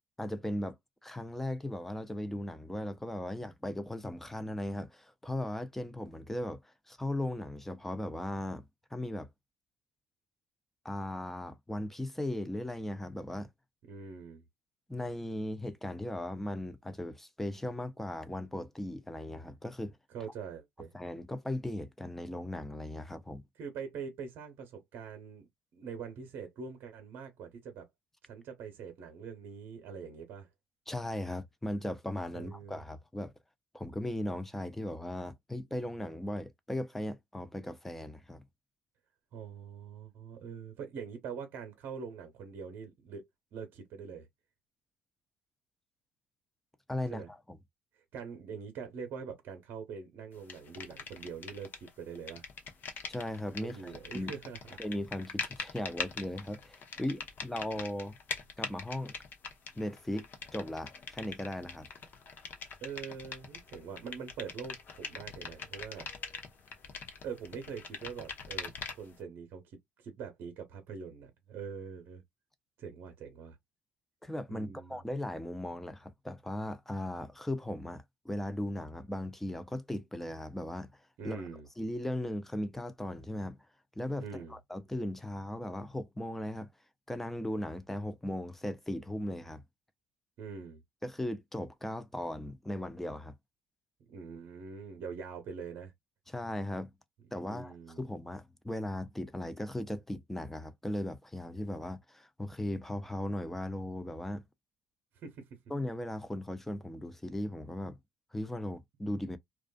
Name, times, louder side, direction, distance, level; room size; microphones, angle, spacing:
voice 1, 0.2-0.8 1.0-8.6 8.9-9.3 10.8-13.5 14.9-20.0 20.9-23.4 30.9-33.3 33.7-38.4 46.9-47.6 53.1-54.3 54.8-58.1 58.6-59.2 59.8-61.9 74.2-80.9 81.2-81.4 81.8-83.6 84.0-84.2 84.5-86.7 87.1-89.6 91.0-93.3 96.3-96.9 97.3-104.5 105.7-108.0 108.3-109.4, left 1 dB, 5° left, 0.5 m, -37 dB
voice 2, 13.9-14.4 20.1-20.9 23.6-25.4 25.7-27.9 28.2-30.5 32.3-32.8 39.3-44.3 47.1-47.3 48.1-52.5 53.6-54.8 62.8-66.1 67.2-72.2 72.8-73.6 74.5-75.0 81.2-81.7 84.2-84.6 90.4-90.8 94.1-95.9 97.4-98.0 105.2-105.6, right 6 dB, 65° right, 0.8 m, -44 dB
sound 1, 50.5-51.9 52.1-69.2, left 5 dB, 55° left, 0.8 m, -43 dB
2.4 x 2.3 x 2.2 m
hypercardioid pair, 55°, 4 cm